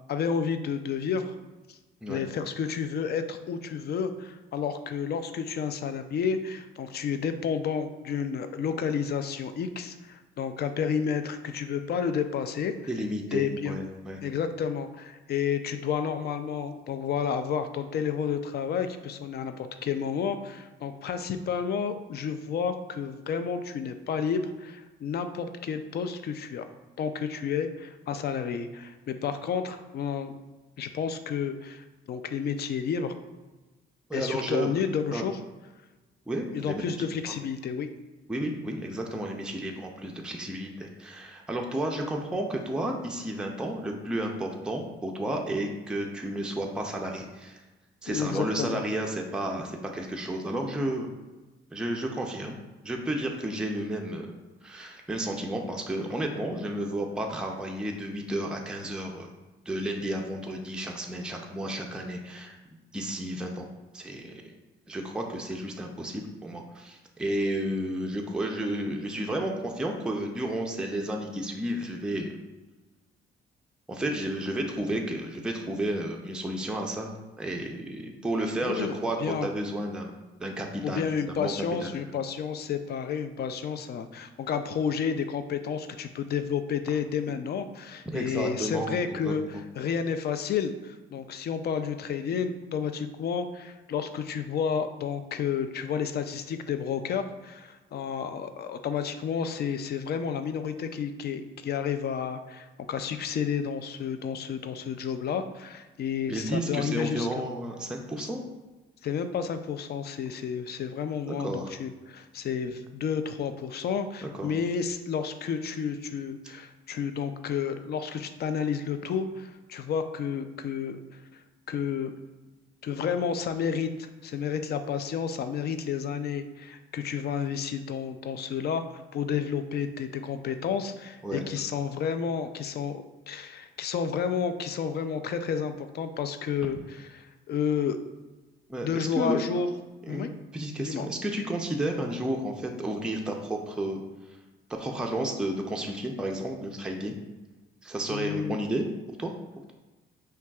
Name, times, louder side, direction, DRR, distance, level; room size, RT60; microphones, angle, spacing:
voice 1, 0.1-1.3 1.7-1.8 2.1-12.7 13.3-13.8 14.2-26.7 27.0-30.4 30.8-33.1 34.1-35.4 36.5-37.9 48.1-48.8 78.6-79.5 80.8-107.3 108.2-108.3 109.0-121.4 121.7-122.1 122.8-128.8 129.1-138.0 138.8-139.7 140.1-140.3 140.8-141.1 148.1-148.6, left 7 dB, 55° left, 9 dB, 0.4 m, -31 dB
voice 2, 12.9-14.2 34.1-34.7 35.1-35.2 36.3-36.8 38.3-47.6 48.0-51.1 51.7-52.6 52.8-54.3 54.6-59.3 59.6-62.6 62.9-63.7 63.9-64.5 64.9-72.3 73.9-80.1 80.4-81.0 81.3-81.5 81.8-81.9 88.1-89.6 106.3-108.4 111.3-111.7 114.2-114.5 131.2-131.4 138.7-139.4 140.1-140.3 140.5-144.0 144.7-147.2 147.8-149.3, right 1 dB, 5° right, 1 dB, 0.5 m, -32 dB
5.6 x 2.3 x 2.3 m, 1.2 s
cardioid pair, 90°, 20 cm